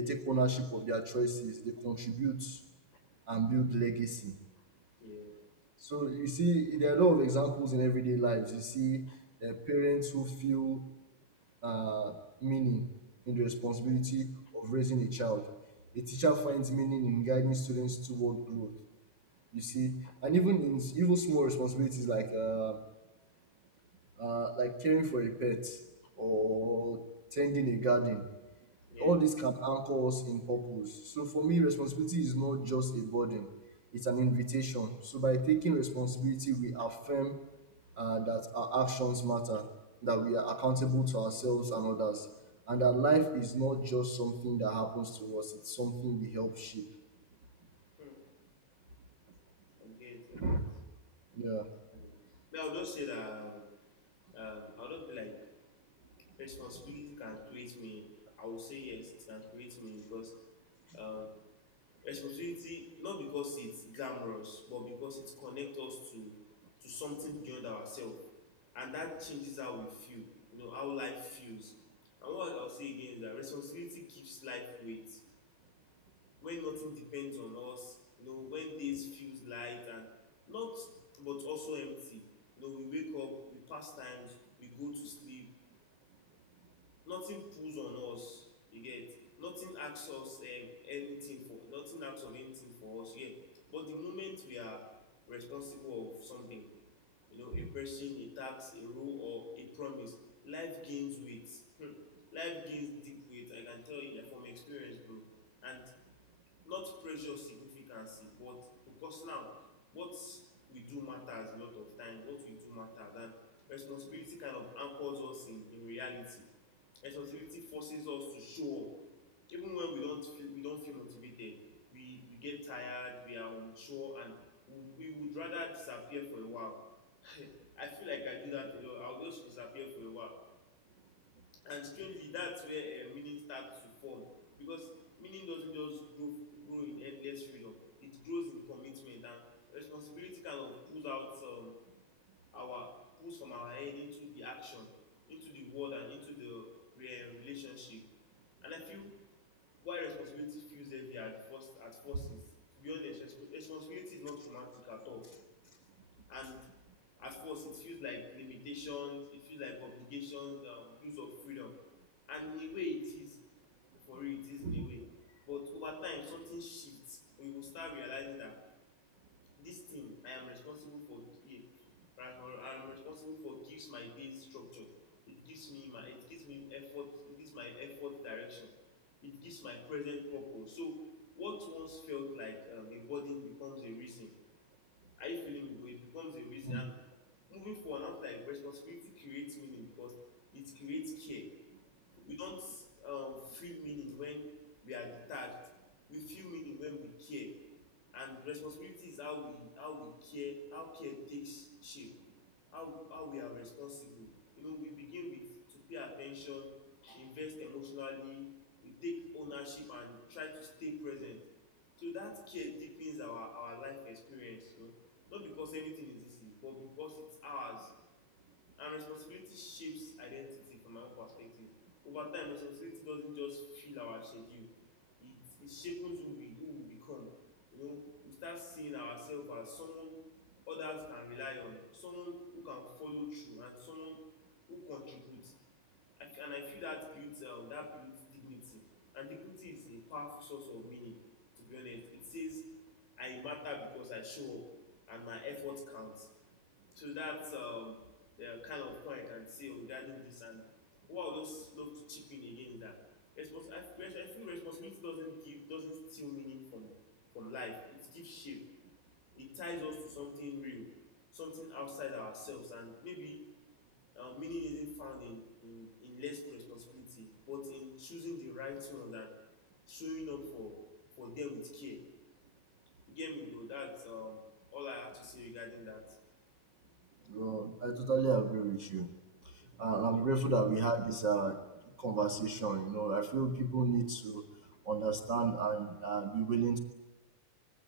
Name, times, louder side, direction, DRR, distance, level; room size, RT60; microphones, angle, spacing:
voice 1, 0.0-2.6 3.3-4.4 5.8-10.8 11.6-12.9 13.3-15.5 15.9-18.7 19.5-22.8 24.2-25.8 26.2-27.0 27.3-28.2 29.0-33.5 33.9-37.3 38.0-39.7 40.0-42.3 42.7-46.9 50.3-50.6 51.3-51.7 60.9-61.0 97.5-97.6 164.6-164.7 186.6-186.8 277.3-279.1 279.4-281.6 282.0-284.4 284.8-286.8, right 3 dB, 50° right, 8 dB, 1.3 m, -32 dB
voice 2, 5.0-5.3 28.9-29.1 48.0-48.2 49.8-50.7 52.0-52.1 52.5-53.7 54.3-55.4 56.4-58.1 58.4-60.3 60.9-61.3 62.0-66.3 66.8-68.2 68.7-71.7 72.2-75.2 76.4-80.1 80.5-80.9 81.2-82.3 82.6-85.5 87.1-88.4 88.7-89.1 89.4-93.4 93.7-94.8 95.3-96.7 97.3-100.2 100.4-102.0 102.3-105.2 105.6-105.8 106.7-108.6 108.9-109.5 109.9-110.4 110.7-113.3 113.7-116.5 117.0-118.9 119.5-121.6 121.9-124.4 124.7-126.8 127.2-130.4 131.7-133.7 134.0-134.3 134.6-134.9 135.2-139.4 139.7-141.7 142.5-142.9 143.2-144.9 145.3-148.0 148.6-149.1 149.8-152.4 152.8-155.2 156.3-156.6 157.2-161.7 162.3-163.4 164.1-165.1 165.5-168.6 169.6-171.6 172.2-174.9 175.3-178.7 179.2-181.0 181.4-184.3 185.2-186.9 187.5-190.1 190.5-191.5 192.2-194.5 194.8-195.6 196.1-197.5 198.1-202.1 202.7-204.3 204.6-205.4 205.7-206.7 207.0-208.5 208.8-211.4 212.0-214.9 215.3-217.9 218.8-221.7 222.1-224.7 225.2-227.3 227.7-230.2 230.7-234.2 234.7-235.5 236.2-238.8 239.1-241.2 241.6-242.6 243.2-244.7 245.1-246.3 247.0-248.0 248.4-250.6 251.1-253.0 253.4-256.9 257.4-258.7 259.4-260.9 261.3-263.4 264.2-269.3 269.9-270.8 271.2-272.0 273.1-274.4 274.7-276.0 280.1-280.3, left 4 dB, 70° left, 5 dB, 8.0 m, -44 dB
25.5 x 24.5 x 8.4 m, 1.1 s
omnidirectional pair, 5.2 m